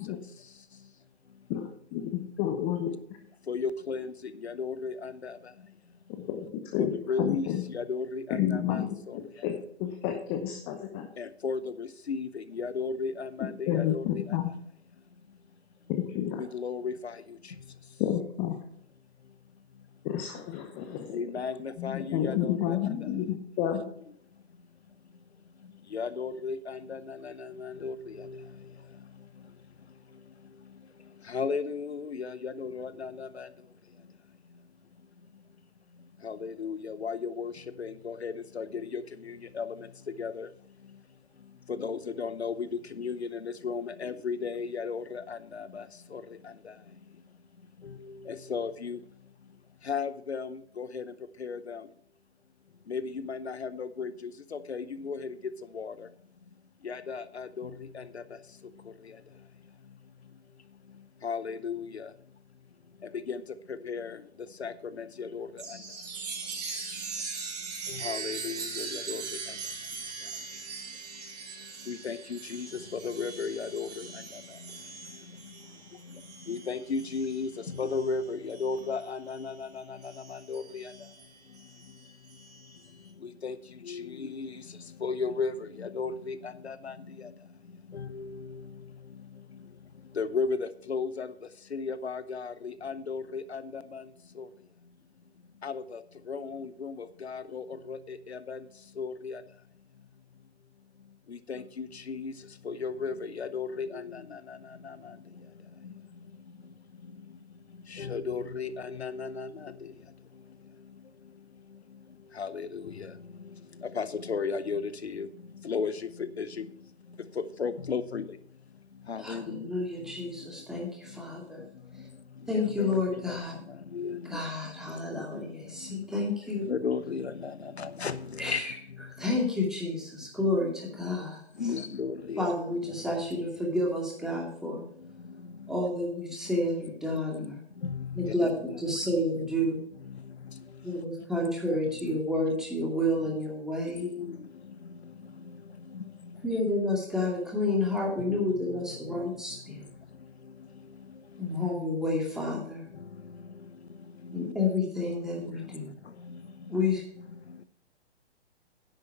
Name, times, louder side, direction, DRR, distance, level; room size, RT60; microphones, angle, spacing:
voice 1, 1.5-3.0 6.1-7.6 8.3-11.1 13.7-14.5 15.9-16.4 18.0-18.6 20.0-21.2 21.8-23.8, left 10 dB, 15° left, 5 dB, 0.8 m, -30 dB
voice 2, 3.5-4.1 4.4-5.4 6.8-8.8 9.1-9.2 11.2-14.2 16.4-17.1 21.1-22.8 25.9-28.3 31.3-33.5 36.2-37.5 37.8-39.7 40.2-40.5 41.7-42.7 43.0-45.8 46.1-46.2 48.3-49.0 49.9-51.0 51.4-51.8 52.9-55.3 55.7-55.9 56.8-57.7 57.9-58.2 61.2-62.1 63.3-63.4 63.8-64.2 64.6-65.6 68.0-69.2 71.9-72.7 72.9-74.1 76.5-77.5 77.8-79.8 80.3-80.8 83.4-83.6 83.8-84.5 85.0-86.9 87.9-88.5 90.2-91.3 91.7-94.0 94.4-94.5 95.6-96.0 96.3-98.6 99.0-99.4 101.5-102.3 102.6-104.6 104.8-105.0 107.9-109.7 112.4-113.1 113.9-115.3 115.6-115.9 116.2-116.6 117.6-118.2 119.1-119.7 122.5-123.4 123.9-124.3 125.9-126.0 126.7-128.6 131.6-132.5 137.8-138.5 144.0-144.4 145.9-146.0, left 5 dB, 70° left, 14 dB, 0.8 m, -34 dB
Chime, 65.6-79.6 80.0-82.8, right 5 dB, 35° right, 2.6 m, -41 dB
voice 3, 119.2-121.6 122.5-123.5 124.3-126.7 128.4-128.7 129.2-131.7 132.4-134.8 135.7-137.6 138.2-138.5 138.8-139.8 140.8-144.1 146.4-149.8 151.4-152.8 154.3-155.9 156.7-157.0, left 2 dB, ahead, -3 dB, 2.4 m, -30 dB
10.0 x 8.1 x 4.6 m, 0.68 s
figure-of-eight pair, 130°, 33 cm